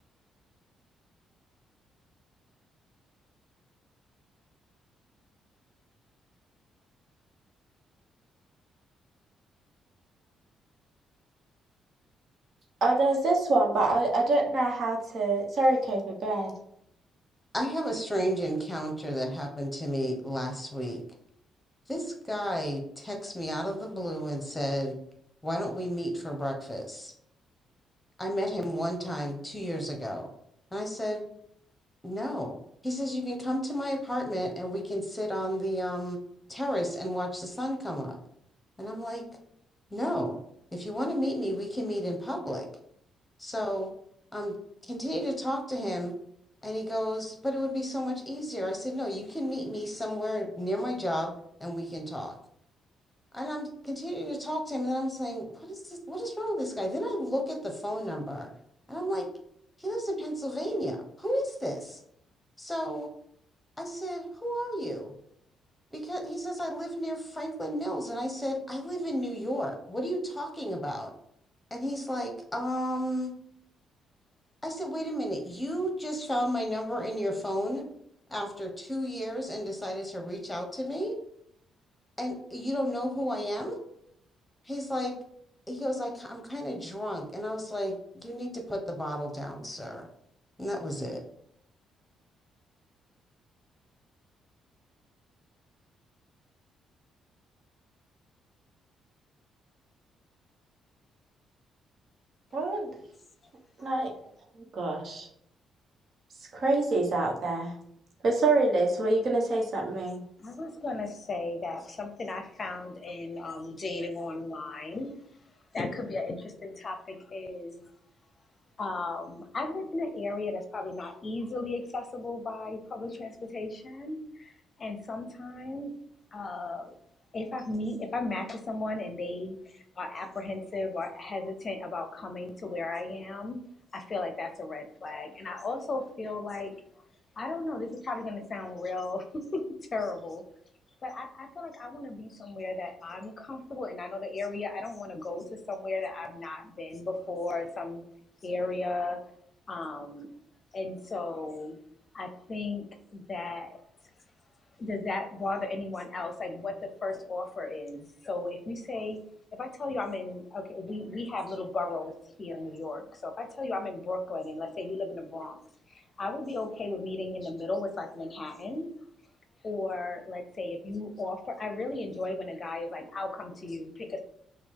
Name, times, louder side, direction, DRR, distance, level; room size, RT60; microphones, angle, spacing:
voice 1, 12.8-16.5 102.5-102.9 103.8-104.1 104.7-105.3 106.5-107.7 108.2-110.2, right 2 dB, 55° right, 0 dB, 1.2 m, -26 dB
voice 2, 17.5-21.0 21.9-24.9 25.4-27.1 28.2-30.3 30.7-31.2 32.0-32.6 32.8-36.2 36.5-38.1 38.8-39.2 39.9-40.4 40.7-42.7 43.4-43.9 44.3-44.6 44.9-46.1 46.6-51.3 51.6-52.3 53.3-58.5 58.9-59.3 59.8-62.0 62.6-63.1 63.8-65.1 65.9-71.1 71.7-73.3 74.6-77.8 78.3-81.2 82.2-83.8 84.6-85.1 85.7-90.1 90.6-91.2, equal, 10° left, 3 dB, 1.1 m, -32 dB
voice 3, 110.4-115.1 115.7-117.8 118.8-124.5 124.8-125.9 126.3-127.0 127.3-133.6 133.9-136.7 137.4-139.6 139.9-140.4 141.0-148.0 148.4-149.2 149.7-150.3 150.7-151.8 152.1-152.8 153.1-153.8 154.8-159.2 159.5-165.6 165.9-168.9 169.6-174.2, left 2 dB, 40° left, 6 dB, 0.6 m, -35 dB
5.9 x 2.3 x 3.7 m, 0.71 s
cardioid pair, 90°, 0 cm